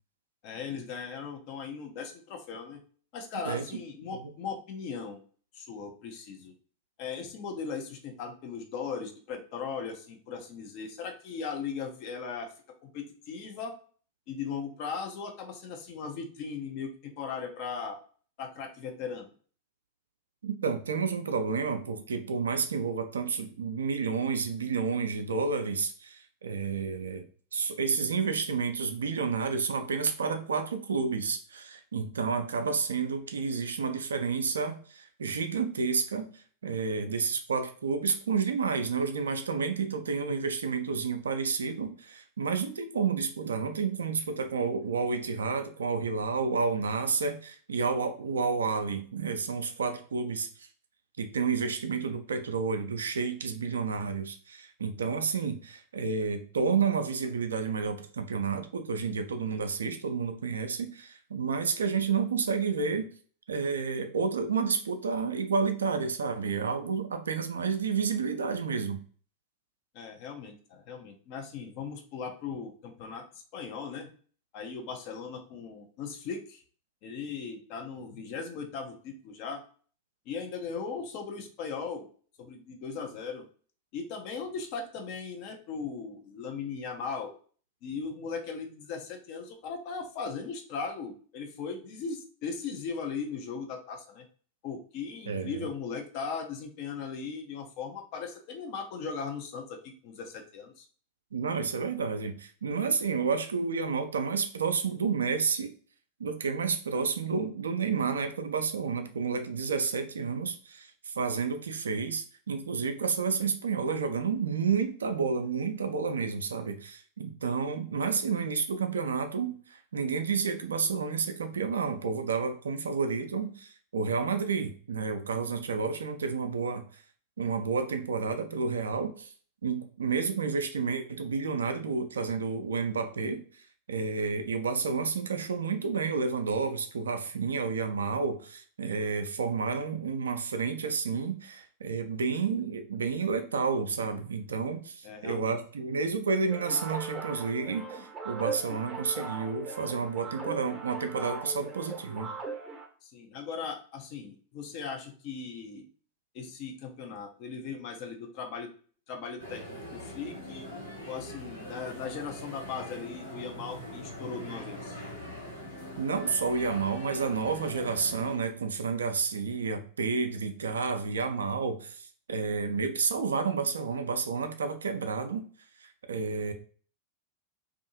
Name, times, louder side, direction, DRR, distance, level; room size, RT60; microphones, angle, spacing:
voice 1, 0.4-2.8 3.1-5.2 5.5-6.5 7.0-12.5 12.8-13.7 14.3-18.0 18.4-19.3 69.9-73.2 73.5-74.1 74.5-76.6 77.0-79.6 80.3-82.1 82.4-83.4 83.9-87.3 87.8-94.3 94.6-100.9 145.0-145.6 153.0-155.8 156.3-158.7 159.1-160.7 161.1-165.0, left 5 dB, 45° left, 4 dB, 0.6 m, -38 dB
voice 2, 20.4-27.2 27.5-50.7 51.2-63.1 63.5-69.0 95.3-95.7 101.3-105.7 106.2-126.9 127.4-129.3 129.6-133.4 133.9-152.3 166.0-175.4 175.8-176.5, right 5 dB, 70° right, 7 dB, 0.3 m, -30 dB
sound 1, 146.5-152.9, right 4 dB, 15° right, 0.6 m, -39 dB
sound 2, 159.4-168.4, equal, 85° left, 1.0 m, -42 dB
2.6 x 2.4 x 2.8 m, 0.43 s
figure-of-eight pair, 90°, 0 cm